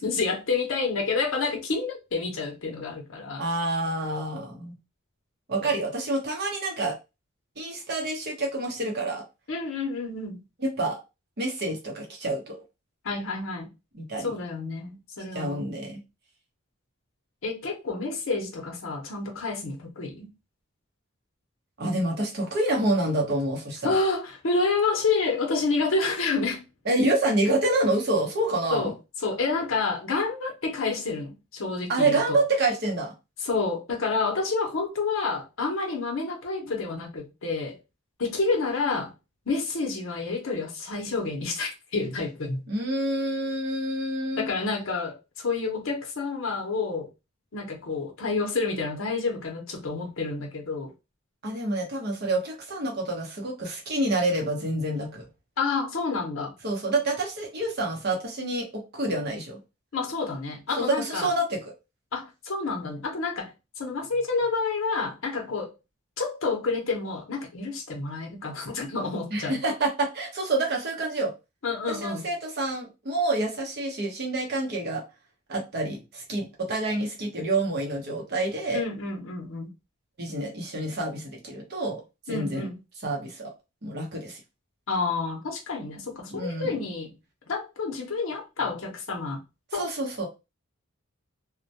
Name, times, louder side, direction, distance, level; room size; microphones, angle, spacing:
voice 1, 0.0-3.4 5.6-5.8 9.5-10.4 13.0-13.7 14.2-15.6 17.4-20.3 23.8-26.6 28.7-28.9 29.2-32.4 33.4-37.8 38.2-39.1 39.5-42.6 44.4-47.1 47.5-50.9 55.6-56.5 59.9-61.3 62.1-65.7 66.2-69.6 71.6-72.3 78.7-79.7 82.3-82.7 84.9-87.1 87.5-89.4 89.7-89.9, left 4 dB, 65° left, 0.7 m, -29 dB
voice 2, 3.4-4.8 5.5-7.0 7.6-9.2 10.6-11.0 11.4-12.6 13.9-14.3 15.3-16.0 21.8-24.0 26.9-28.9 31.9-33.1 42.7-44.5 51.4-55.2 56.6-59.6 60.8-61.6 69.3-71.3 71.9-75.0 75.5-78.8 80.2-82.0 82.3-82.7 83.0-83.5 83.8-84.4 86.3-86.8 89.7-90.3, right 2 dB, 50° right, 0.8 m, -27 dB
2.1 x 2.1 x 2.7 m
head